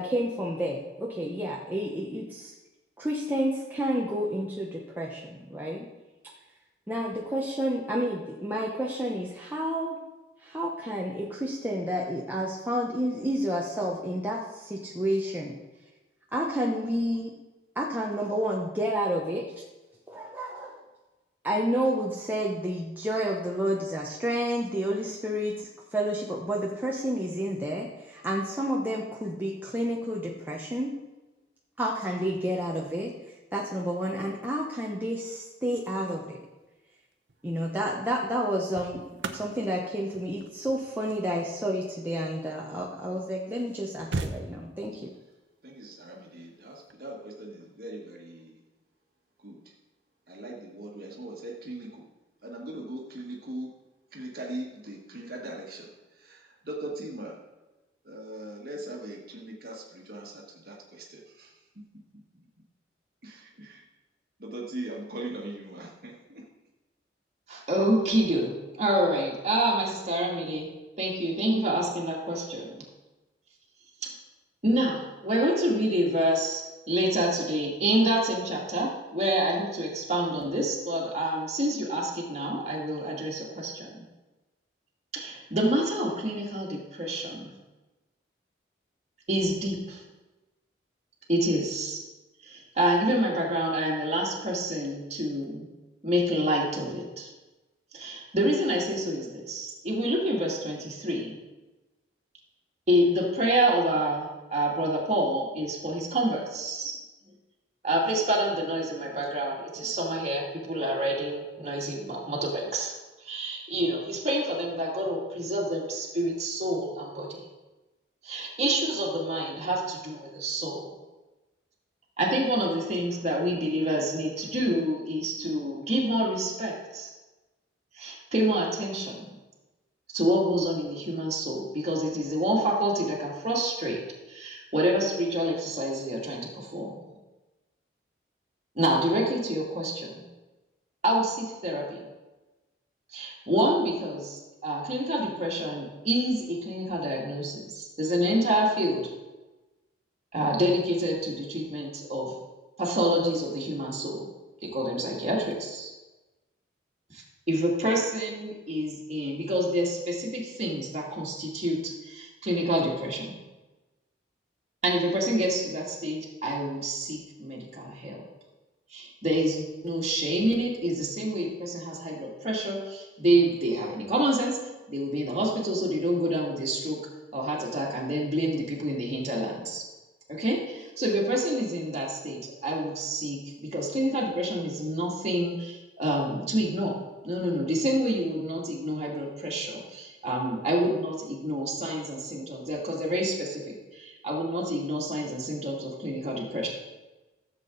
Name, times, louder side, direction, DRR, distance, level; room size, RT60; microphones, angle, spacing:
voice 1, 0.0-2.5 3.0-5.9 6.9-10.0 10.4-15.6 16.3-17.3 17.8-19.5 20.1-20.8 21.4-30.9 31.8-33.1 33.5-36.4 37.4-39.0 39.3-45.1, equal, 10° right, -3 dB, 0.9 m, -30 dB
sound 1, 37.1-37.4 38.3-42.9 43.5-43.6 43.7-45.0 46.7-46.9, right 2 dB, 80° right, 0.8 m, -39 dB
voice 2, 45.6-48.6 49.4-49.6 50.3-52.1 52.4-53.7 54.1-55.9 56.2-57.4 58.0-61.8 62.3-62.5 63.2-63.8 64.4-66.4, right 1 dB, 55° right, -1 dB, 1.6 m, -40 dB
voice 3, 67.5-70.7 71.0-72.7 74.6-83.9 85.1-87.5 89.3-90.0 91.3-92.0 92.5-95.6 96.0-97.3 97.9-101.3 102.9-107.0 107.8-112.9 113.2-117.4 118.2-120.9 122.2-127.1 128.0-129.3 130.1-134.0 134.3-137.0 138.8-140.2 141.0-142.0 143.1-149.1 150.3-152.3 152.8-154.2 154.6-155.9 157.1-163.4 164.8-168.2 168.9-174.6 174.9-177.0 177.3-179.8 180.3-187.0 187.2-196.7, right 1 dB, 35° right, -3 dB, 2.5 m, -28 dB
15.0 x 7.5 x 4.0 m, 1.1 s
head